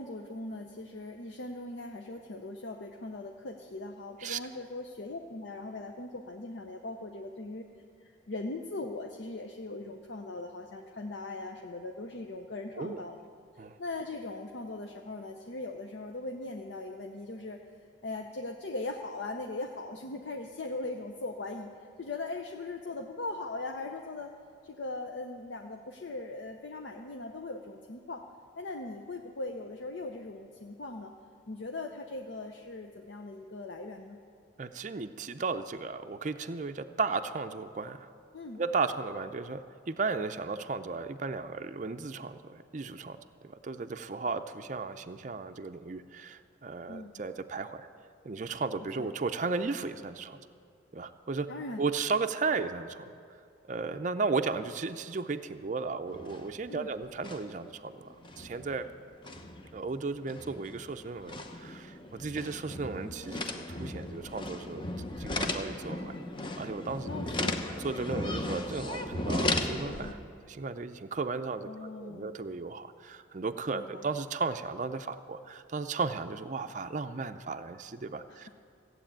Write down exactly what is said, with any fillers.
作中呢，其实一生中应该还是有挺多需要被创造的课题的哈，不光是说学业上的，然后未来工作环境上的，也包括这个对于人自我，其实也是有一种创造的，好像穿搭呀什么的，都是一种个人创造。那这种创作的时候呢，其实有的时候都会面临到一个问题，就是，哎呀，这个这个也好啊，那个也好，就会开始陷入了一种自我怀疑，就觉得哎，是不是做的不够好呀，还是说做的这个嗯两个不是呃非常满意呢？都会有这种情况。哎，那你会不会有的时候也有这种情况呢？你觉得它这个是怎么样的一个来源呢？呃，其实你提到的这个啊，我可以称之为叫大创作观。叫大创作观，就是说一般人想到创作啊，一般两个文字创作、艺术创作，对吧？都在这符号、图像啊、形象啊这个领域，呃，在在徘徊。你说创作，比如说我我穿个衣服也算是创作，对吧？或者说我烧个菜也算是创作。呃，那那我讲的就其实其实就可以挺多的啊。我我我先讲讲从传统意义上的创作啊。之前在欧洲这边做过一个硕士论文，我自己觉得这硕士论文其实挺凸显这个创作是这个高于自我怀疑。而且我当时做这论文的时候，正好碰到新冠，新冠这个疫情，客观上这个没有特别友好，很多课当时畅想，当时在法国，当时畅想就是哇法浪漫的法兰西，对吧？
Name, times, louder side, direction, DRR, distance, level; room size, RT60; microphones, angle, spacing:
voice 1, 0.0-7.7 8.0-13.2 13.8-17.6 18.0-21.7 22.0-24.3 24.6-28.3 28.6-31.1 31.5-34.2 38.3-38.6 46.9-47.2 49.0-49.1 51.5-51.8 56.7-56.9 67.0-67.6 68.1-68.2 71.6-72.3 73.7-74.0 78.3-78.5, left 2 dB, 70° left, 4 dB, 0.7 m, -40 dB
voice 2, 34.6-38.1 38.6-47.9 48.2-50.4 50.9-51.5 51.8-53.1 53.7-58.9 59.7-66.3 66.6-67.1 67.8-70.2 70.5-78.5, right 4 dB, 40° right, 8 dB, 0.5 m, -35 dB
sound 1, 56.1-56.8 57.0-57.6 58.0-70.1, left 2 dB, 25° left, 0.8 m, -36 dB
15.0 x 8.1 x 8.8 m, 2.4 s
head